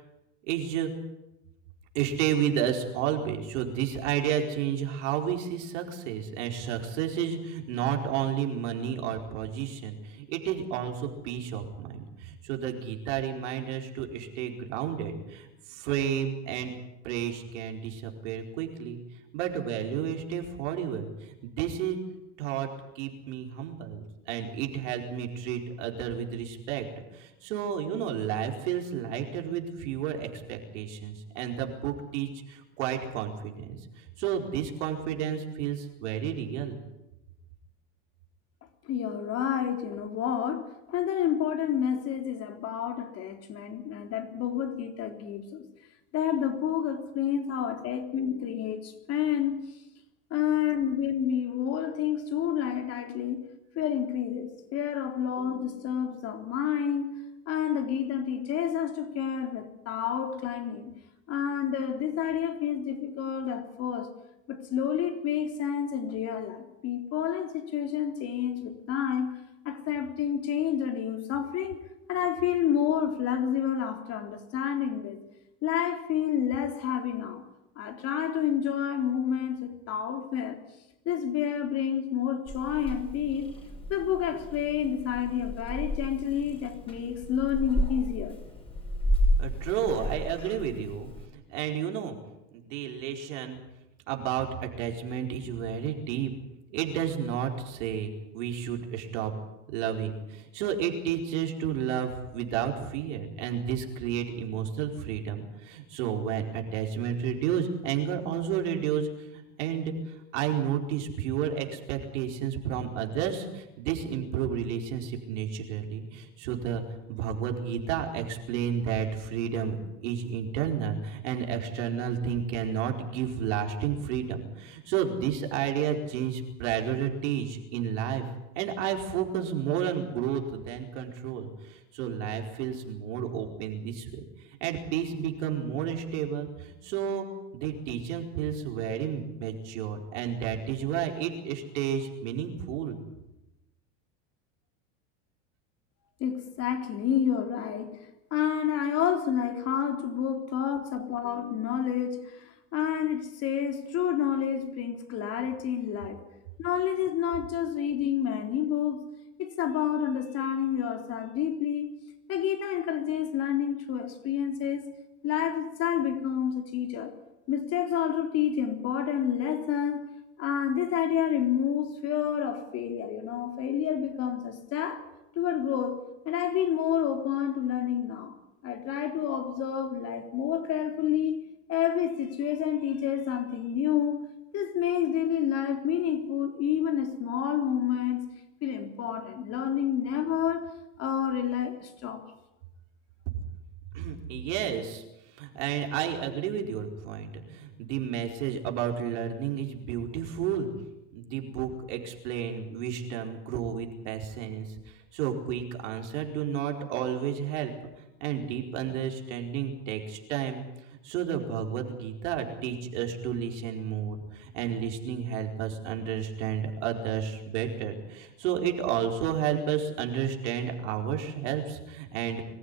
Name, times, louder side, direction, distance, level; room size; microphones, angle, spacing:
voice 1, 0.5-0.9 1.9-16.8 17.0-19.0 19.3-22.0 22.4-22.7 22.9-26.9 27.1-33.8 34.2-36.8 89.4-91.1 91.5-92.2 92.5-93.6 94.1-96.3 96.7-99.3 99.7-109.1 109.3-109.9 110.3-116.8 117.1-119.7 120.0-128.2 128.6-134.2 134.6-137.2 137.5-143.0 193.9-195.0 195.4-200.7 201.1-204.7 205.1-207.7 208.2-210.6 211.0-222.4, right 9 dB, 75° right, 4.7 m, -31 dB
voice 2, 38.8-45.7 46.1-49.6 50.3-53.4 53.8-57.1 57.5-60.9 61.3-64.1 64.5-69.4 69.7-71.8 72.1-75.2 75.6-77.4 77.8-80.6 81.1-83.5 83.9-88.3 146.2-152.4 152.7-156.2 156.6-159.1 159.4-162.0 162.3-164.9 165.2-167.1 167.5-170.1 170.4-175.0 175.4-176.0 176.3-178.3 178.6-181.4 181.7-184.2 184.5-188.2 188.6-192.2, left 9 dB, 45° left, 3.7 m, -29 dB
Purr / Meow, 82.5-91.3, equal, 15° left, 5.3 m, -32 dB
24.5 x 15.5 x 9.9 m
supercardioid pair, 135°, 35 cm